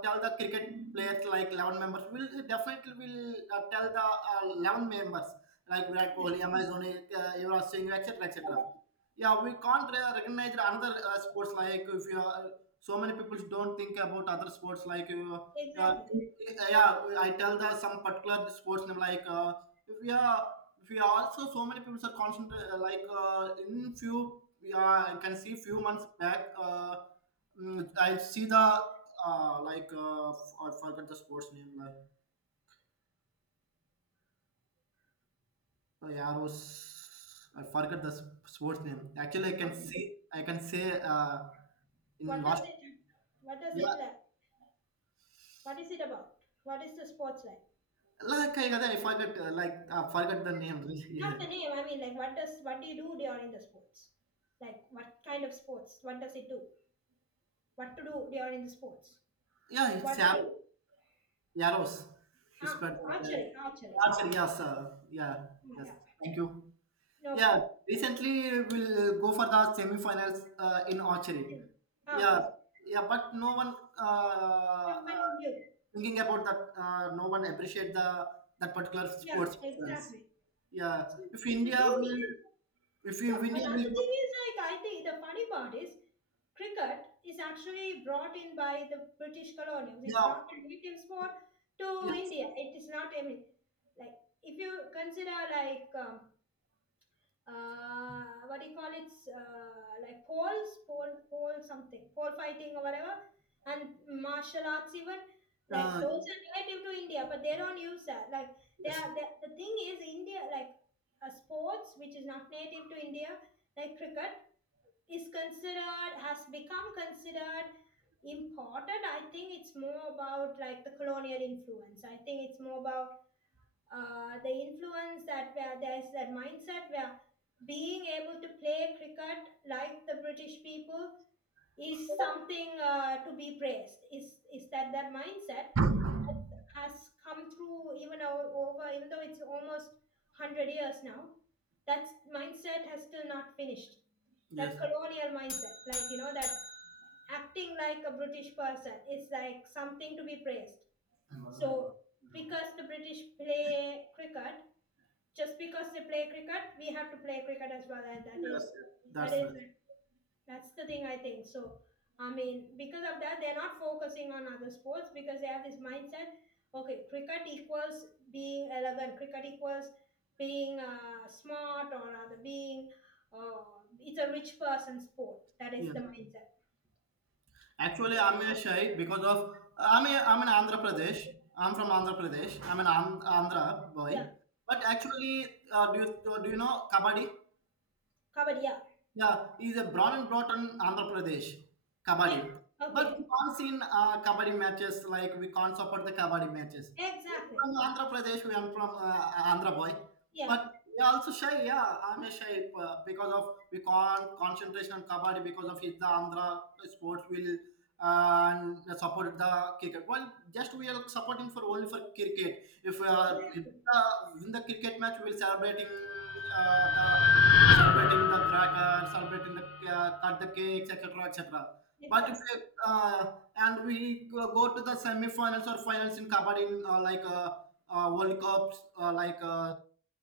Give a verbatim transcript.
tell the cricket players like eleven members. Will definitely will uh, tell the uh, eleven members like Virat Kohli, M S Dhoni, uh, Yuvraj Singh, et cetera et cetera. Yeah, we can't uh, recognize another uh, sports like if you are, so many people don't think about other sports like uh, uh, Exactly. yeah, I tell the some particular sports name like uh, if we are if we are also so many people are concentrate like uh, in few we are I can see few months back uh, mm, I see the uh, like uh, f- I forgot the sports name like uh, yeah, I was I forgot the s- sports name. Actually, I can see I can say uh, in What does last it what does it yeah. like? What is it about? What is the sports like? Like I, I forgot uh, like I forgot the name. Not the name, I mean like what does what do you do during the sports? Like what kind of sports? What does it do? What to do during the sports? Yeah, it's What Ar- game? Yaros. It's Ah, but archery, archery. archery. Yes, uh, yeah, Yeah, yes. yeah. Thank you. No Yeah, problem. recently we'll go for the semi-finals uh, in archery. Ah, Yeah, okay. yeah, but no one uh, No uh, one knew. thinking about that. Uh, no one appreciate the that particular Yeah, sports presence. exactly. Yeah, So if the India thing will, is, if you yeah, India will another go, thing is like I think the funny part is cricket is actually brought in by the British colonials. It's yeah, not a native sport to yes, India. It is not. I mean, like if you consider like um, uh, what do you call it? Uh, like poles, pole, pole something, pole fighting or whatever, and martial arts even. Like uh, those are native to India, but they don't use that. Like they yes, are, they, the thing is, India like a sports which is not native to India, like cricket, is considered has become considered important. I think it's more about like the colonial influence. I think it's more about uh, the influence that where there's that mindset where being able to play cricket like the British people is something uh, to be praised. Is is that that mindset that has come through even o- over even though it's almost hundred years now. That mindset has still not finished. That yes, colonial mindset, like you know, that acting like a British person is like something to be praised. So because the British play cricket, just because they play cricket, we have to play cricket as well, and that yes, is that that's is right. that's the thing I think. So I mean, because of that, they're not focusing on other sports because they have this mindset. Okay, cricket equals being elegant. Cricket equals being uh, smart or rather being. Uh, it's a rich person sport. That is Yeah. the mindset. Actually, I'm a shy because of I'm a, I'm in Andhra Pradesh. I'm from Andhra Pradesh. I'm an Am- Andhra Yeah, boy. But actually, uh, do you do you know Kabaddi? kabaddi. Yeah, Yeah, he's a born and brought in Andhra Pradesh, yeah. Kabaddi. But we Okay, can't see in uh, Kabaddi matches like we can't support the Kabaddi matches. We're exactly. from Andhra Pradesh, we are from uh, Andhra boy. Yeah, But we are also shy, yeah, I'm a shy uh, because of we can't concentration on Kabaddi because of his the Andhra sports will uh, and support the cricket. Well, just we are supporting for only for cricket. If we are if exactly. the, win the cricket match, we'll celebrating uh, the celebrating the crackers, celebrating the uh, cut the cakes, et cetera et cetera. But if Exactly. we, uh, and we go go to the semi-finals or finals in kabaddi, in, uh, like uh, uh, World Cups, uh, like uh,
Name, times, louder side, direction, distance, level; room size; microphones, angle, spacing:
voice 1, 0.0-5.4 5.7-8.7 9.2-12.6 12.9-15.5 15.8-20.6 20.9-27.1 27.6-32.0 36.0-37.3 37.5-41.6 42.2-42.6 43.7-44.0 48.2-51.4 59.7-60.6 61.5-62.2 62.8-63.4 63.9-65.9 66.2-66.7 67.3-71.6 72.1-72.5 72.8-75.4 75.9-80.0 80.7-82.3 83.0-84.0 90.1-90.5 92.0-92.2 105.7-106.1 108.8-108.9 135.8-136.4 144.5-144.8 151.3-151.6 158.4-159.4 175.8-176.0 177.8-184.3 184.7-187.4 189.2-191.6 192.0-192.5 192.9-196.9 197.3-200.1 200.5-207.6 208.0-217.4 217.7-221.7 222.1-229.7, right 5 dB, 85° right, 0.6 m, -32 dB
voice 2, 15.5-16.1 39.6-39.9 42.3-42.9 43.4-44.1 45.6-46.3 46.6-47.6 51.1-54.1 54.6-56.7 57.8-59.1 60.0-60.4 62.6-64.0 65.6-66.0 67.2-67.5 71.4-71.6 72.1-72.4 74.8-75.6 79.2-80.2 81.2-81.3 81.6-82.3 83.3-85.9 86.6-91.4 91.8-93.4 94.0-94.2 94.4-96.3 97.5-103.3 103.7-105.3 105.7-108.5 108.8-110.8 111.2-113.5 113.8-114.4 115.1-117.8 118.2-123.2 123.9-127.2 127.6-131.2 131.8-135.7 136.5-139.9 140.3-141.3 141.9-143.9 144.6-146.6 147.3-150.7 151.5-152.0 152.2-154.6 155.4-158.6 159.2-159.7 160.5-161.7 162.2-166.3 166.7-169.9 170.4-176.4 178.1-178.2 184.1-184.3 184.7-184.8 188.3-188.9 192.2-192.4 192.8-193.1 197.0-197.6 200.3-200.6 213.2-213.6 222.0-222.4, right 1 dB, 10° right, 2.6 m, -40 dB
sound 1, 145.5-148.0, left 3 dB, 45° left, 2.9 m, -42 dB
sound 2, 215.9-220.2, left 6 dB, 90° left, 0.7 m, -26 dB
10.5 x 3.5 x 3.5 m
head